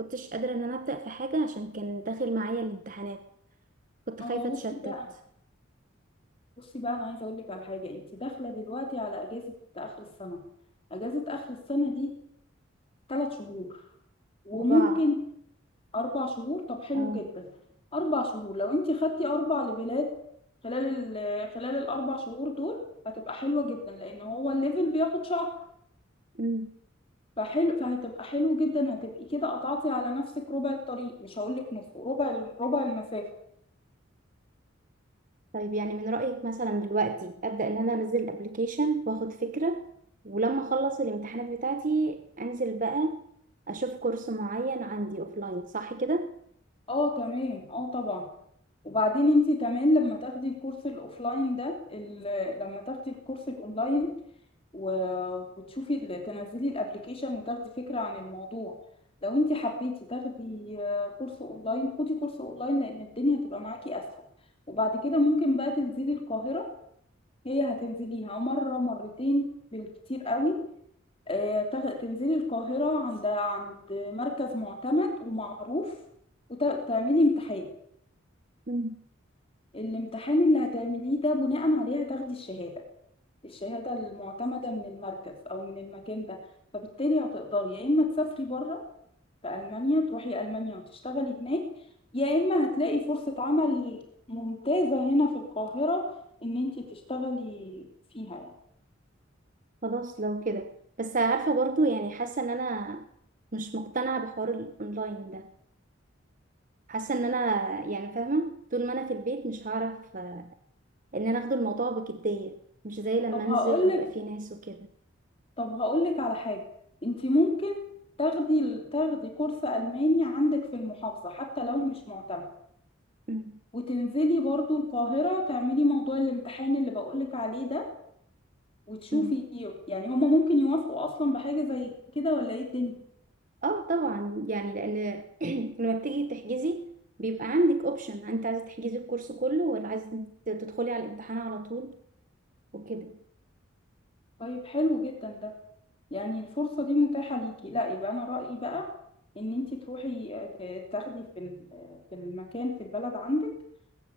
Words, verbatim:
كنتش قادره ان انا ابدا في حاجه عشان كان داخل معايا الامتحانات. كنت خايفه اه بصي اتشتت. بقى بصي بقى انا عايزه اقول لك على حاجه. انت داخله دلوقتي على اجازه اخر السنه. اجازه اخر السنه دي ثلاث شهور، اربعه. وممكن اربع شهور. طب حلو اه. جدا. اربع شهور، لو انت خدتي اربع ليفلات خلال ال- خلال الاربع شهور دول هتبقى حلوه جدا، لان هو الليفل بياخد شهر. أمم. فحلو، فهتبقى حلو جدا. هتبقي كده قطعتي على نفسك ربع الطريق، مش هقول لك نص، ربع ربع المسافه. طيب يعني من رايك مثلا دلوقتي ابدا ان انا انزل الابليكيشن واخد فكره، ولما اخلص الامتحانات بتاعتي انزل بقى اشوف كورس معين عندي اوفلاين، صح كده؟ اه تمام، اه طبعا. وبعدين انت كمان لما تاخدي الكورس الاوفلاين ده ال- لما تاخدي الكورس الاونلاين و- وتشوفي ال- تنزلي الابليكيشن وتاخدي فكرة عن الموضوع. لو انت حبيتي تاخدي آه، كورس اونلاين، خدي كورس اونلاين لان الدنيا هتبقى معاكي اسهل. وبعد كده ممكن بقى تنزلي القاهرة. هي هتنزليها مرة مرتين بالكتير قوي. آه، تاخ- تنزلي القاهرة عند عند مركز معتمد ومعروف وتعملي امتحان. أمم. الامتحان اللي هتعمليه ده بناء عليه هتاخدي الشهادة الشهادة المعتمدة من المركز أو من المكان ده. فبالتالي هتقدري يا إما تسافري بره في ألمانيا، تروحي ألمانيا وتشتغلي هناك، يا إما هتلاقي فرصة عمل ممتازة هنا في القاهرة إن انتي تشتغلي فيها يعني. خلاص لو كده. بس عارفه برضو يعني حاسه ان انا مش مقتنعه بحوار الاونلاين ده. حاسه ان انا يعني فاهمه طول ما انا في البيت مش هعرف آه، ان انا اخد الموضوع بجديه، مش زي لما طب انزل ويبقى هقولك في ناس وكده. طب هقولك على حاجة. انتي ممكن تاخدي تاخدي كورس ألماني عندك في المحافظة حتى لو مش معتمد، أمم. وتنزلي برضو القاهرة تعملي موضوع الامتحان اللي بقولك عليه ده وتشوفي أمم. ايه. يعني هما ممكن يوافقوا اصلا بحاجة زي كده ولا ايه الدنيا؟ اه طبعا، يعني لان لما بتيجي تحجزي بيبقى عندك اوبشن، انت عايزه تحجزي الكورس كله ولا عايزه تدخلي على الامتحان على طول وكده. طيب حلو جدا ده. يعني الفرصة دي متاحة ليكي. لا يبقى انا رأيي بقى ان انتي تروحي آه، تاخدي في ال- في المكان في البلد عندك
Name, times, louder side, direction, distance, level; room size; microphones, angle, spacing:
voice 1, 0.0-3.2 4.1-5.0 14.6-15.0 16.9-17.3 26.4-26.7 35.5-39.8 40.2-43.2 43.7-46.3 78.7-79.0 99.8-100.7 101.0-103.0 103.5-105.5 106.9-110.5 111.1-112.6 112.8-114.9 123.3-123.6 129.1-129.4 133.6-136.9 137.2-142.0 142.7-143.2, right 2 dB, 40° right, 1.1 m, -30 dB
voice 2, 4.2-5.1 6.6-9.4 9.7-10.4 10.9-12.1 13.1-13.7 14.4-15.2 15.9-17.5 17.9-20.1 20.6-22.8 23.1-25.5 27.4-33.2 46.9-48.2 48.8-54.1 54.7-58.7 59.2-64.0 64.7-66.7 67.4-69.5 69.7-70.6 71.3-75.9 76.6-77.7 79.7-82.7 83.4-86.4 87.0-88.8 89.4-91.6 92.1-94.0 94.3-96.0 96.4-97.9 98.1-98.5 113.3-114.0 115.6-116.6 117.0-117.8 118.2-122.5 123.7-127.8 128.9-131.9 132.1-133.0 144.4-145.5 146.1-148.8 149.3-153.5, left 1 dB, 30° left, 3.0 m, -29 dB
20.5 x 16.0 x 8.3 m
head